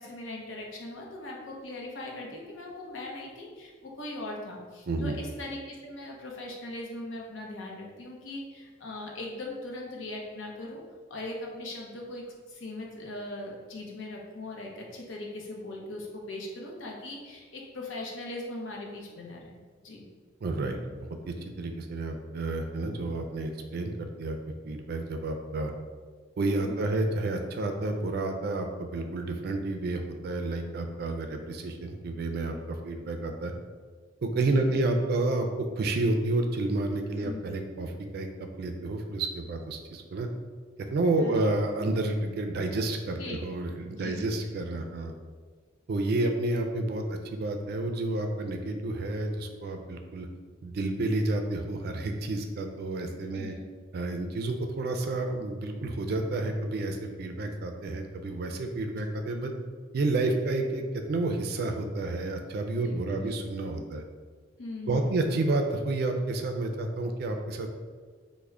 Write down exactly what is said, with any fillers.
मेरा इंटरेक्शन हुआ तो मैं आपको क्लेरिफ़ाई करती हूँ कि मैं वो मैं नहीं थी, वो कोई और था। हुँ, तो हुँ। इस तरीके से मैं प्रोफ़ेशनलिज़्म में अपना ध्यान रखती हूँ कि अ, एकदम तुरंत रिएक्ट ना करूँ और एक अपने शब्दों को एक सीमित अ, चीज़ में रखूँ और एक अच्छी तरीके से बोल के उसको पेश करूँ ताकि एक प्रोफ़ेशनलिज़्म हमारे बीच बना रहे। जी। राइट, बहुत ही अच्छी तरीके से आप अ, है ना, जो आपने एक्सप्लेन कर दिया कि फीडबैक जब आपका कोई आता है, चाहे अच्छा आता है, बुरा आता है, आपका बिल्कुल डिफरेंट ही वे होता है। लाइक आपका अगर एप्रिसिएशन के वे में आपका फीडबैक आता है, तो कहीं न कहीं आपका आपको खुशी होती है और चिल मारने के लिए आप पहले कॉफ़ी का एक कप लेते हो, फिर उसके बाद उस चीज़ को ना कहते हैं ना वो हुँ, हुँ। अ, अंदर के डाइजेस्ट करते फ़ील हो और जी, जी। डाइजेस्ट कर रहा हाँ। तो ये अपने आप में बहुत अच्छी बात है और जो आपका नेगेटिव है, जिसको आप बिल्कुल दिल पे ले जाते हो हर एक चीज़ का, तो ऐसे हुँ, में हुँ। अ, इन चीज़ों को थोड़ा-सा बिल्कुल हो जाता है, कभी ऐसे फीडबैक्स आते हैं, कभी वैसे फीडबैक आते हैं, बट ये लाइफ़ का एक एक कहते हैं ना वो हिस्सा होता है, अच्छा भी और बुरा बिल्कुल। भी सुनना होता है। बहुत हुँ। ही अच्छी बात हुई आपके साथ, मैं चाहता हूँ कि आपके साथ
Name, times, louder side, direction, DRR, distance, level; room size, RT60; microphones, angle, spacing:
voice 1, 0.0-10.8 11.1-19.5 19.8-20.1 26.6-26.9 34.4-34.8 37.2-37.4 41.2-41.5 43.2-43.4 43.7-44.5 53.3-53.6 58.9-59.0 62.8-63.4 64.6-65.2, left 2 dB, 85° left, -1 dB, 0.7 m, -40 dB
voice 2, 4.9-5.2 20.4-24.4 24.7-25.7 26.4-33.5 34.2-40.3 40.9-45.1 45.9-50.3 50.6-53.5 53.9-59.5 59.9-64.0 64.9-67.7, right 2 dB, 55° right, 4 dB, 0.3 m, -30 dB
3.2 x 2.1 x 3.5 m, 1.5 s
head